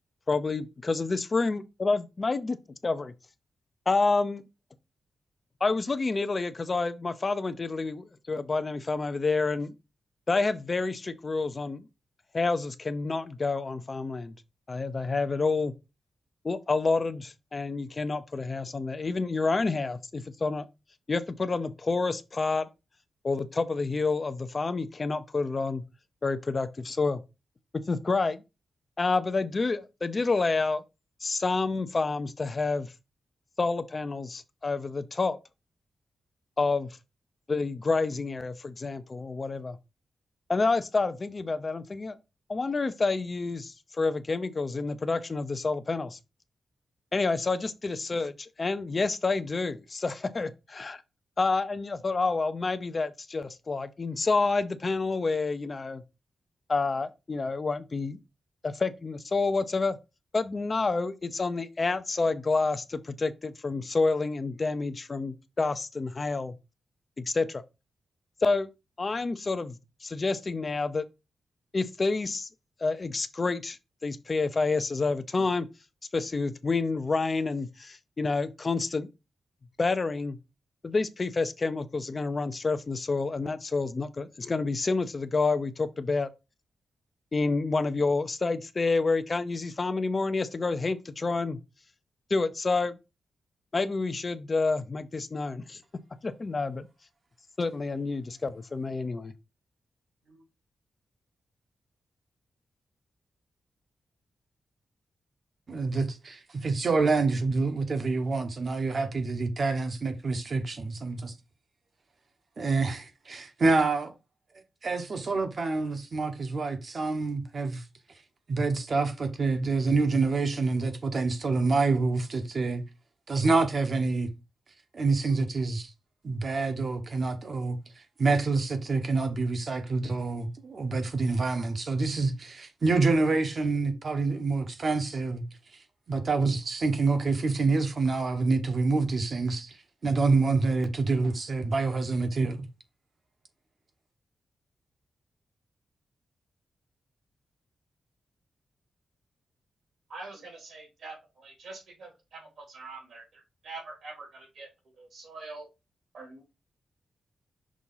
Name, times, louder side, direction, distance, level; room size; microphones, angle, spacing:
voice 1, 0.3-2.6 2.8-3.1 3.9-4.4 5.6-9.7 10.3-11.9 12.3-14.3 14.7-15.7 16.4-20.7 21.1-22.7 23.2-25.8 26.2-27.2 27.9-28.4 29.0-30.8 31.2-32.9 33.6-35.4 36.6-37.0 37.5-39.8 40.5-42.2 42.5-46.2 47.1-51.0 51.4-56.0 56.7-58.2 58.6-60.0 60.3-66.6 67.2-67.6 68.4-68.7 69.0-69.8 70.0-71.1 71.7-72.5 72.8-75.7 76.1-79.1 79.8-80.4 80.8-86.3 87.3-91.6 92.3-93.0 93.7-95.8 96.2-96.9 97.6-99.3, left 3 dB, 35° left, 0.6 m, -28 dB
voice 2, 105.7-111.3 112.6-114.1 114.8-117.8 118.5-122.8 123.3-124.3 124.9-125.9 126.2-127.8 128.2-135.4 136.1-142.7, right 3 dB, 50° right, 1.1 m, -27 dB
voice 3, 150.1-151.1 151.4-153.2 153.6-154.7 155.0-155.7 156.1-156.4, right 3 dB, 85° right, 3.7 m, -44 dB
6.2 x 2.9 x 5.5 m
wide cardioid pair, 105°, 0 cm